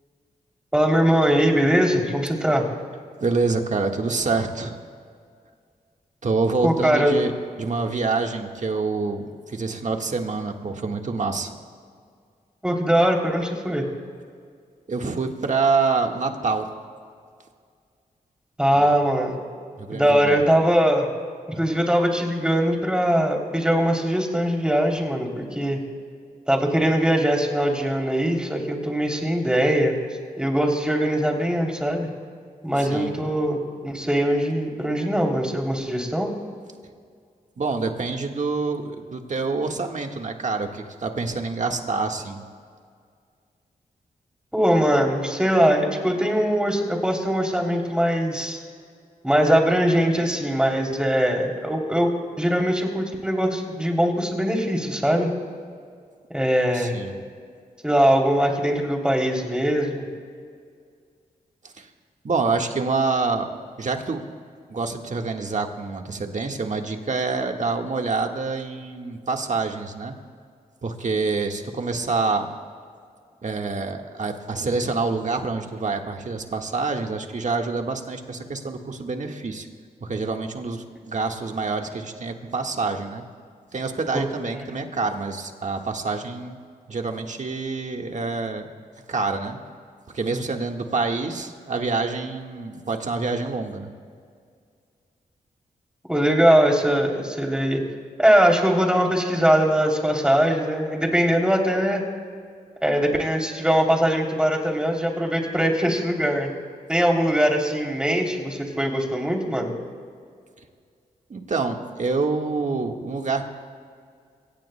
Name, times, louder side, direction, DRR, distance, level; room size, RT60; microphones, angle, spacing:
voice 1, 0.7-2.6 6.6-7.1 12.6-13.9 18.6-19.4 19.9-21.1 21.5-25.8 26.5-29.9 30.4-32.1 32.6-36.3 44.5-48.6 49.2-52.1 52.4-55.3 56.3-56.9 57.8-60.1 84.1-84.2 96.1-97.8 98.2-102.0 102.8-106.5 106.9-109.7, equal, 5° right, 1 dB, 3.0 m, -21 dB
voice 2, 3.2-4.7 6.2-7.3 7.6-11.5 14.9-16.7 18.7-18.9 19.8-20.4 32.8-33.1 37.6-42.4 56.7-57.2 61.6-61.9 62.2-64.2 64.7-70.1 70.8-72.5 73.4-79.7 80.0-83.2 83.7-86.6 86.9-88.7 89.1-89.6 90.1-93.9 111.3-113.5, right 4 dB, 55° right, 3 dB, 1.6 m, -26 dB
23.5 x 17.0 x 2.2 m, 2.1 s
cardioid pair, 55°, 15 cm